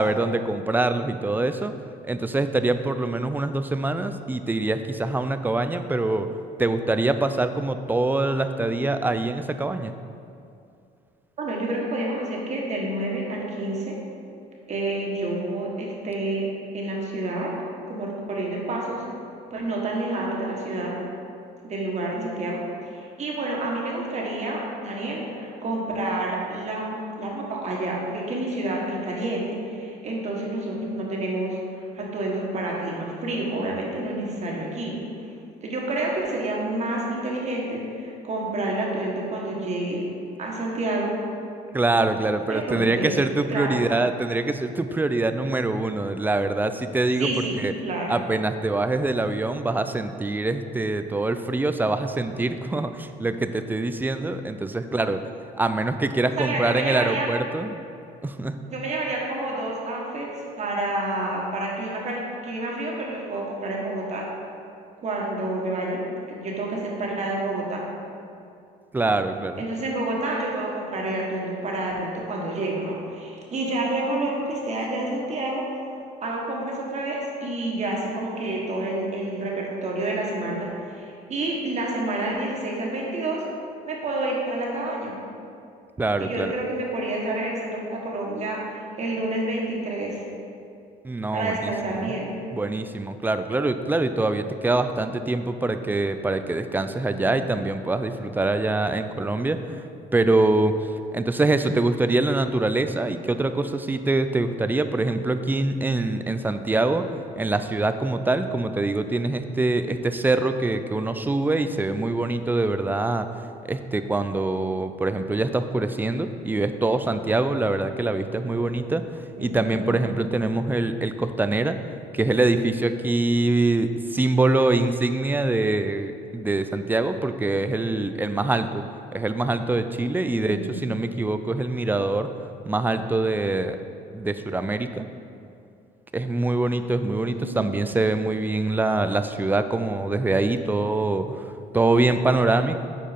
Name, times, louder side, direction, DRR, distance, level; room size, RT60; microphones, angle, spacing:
voice 1, 0.0-1.7 2.0-6.3 6.6-9.9 41.7-47.7 48.1-55.2 55.5-57.7 58.2-58.6 68.9-69.6 86.0-86.5 91.0-92.1 92.5-99.8 100.1-113.3 113.7-121.8 122.1-128.8 129.1-132.3 132.7-133.8 134.1-135.1 136.1-142.9, right 2 dB, 10° right, 9 dB, 0.3 m, -24 dB
voice 2, 11.4-14.0 14.7-16.5 16.7-17.5 17.9-19.0 19.5-20.9 21.6-35.0 35.6-40.0 40.4-41.1 42.5-43.1 43.5-43.8 47.2-47.5 47.8-48.1 56.4-57.3 58.7-60.3 60.6-64.2 65.0-66.0 66.3-67.8 69.6-75.6 76.2-83.4 83.8-85.1 86.2-88.6 89.0-90.2 91.3-92.3 119.4-120.0 130.4-130.8 137.1-137.7, right 2 dB, 40° right, -2 dB, 1.6 m, -29 dB
7.4 x 4.5 x 5.2 m, 2.5 s
cardioid pair, 110°, 17 cm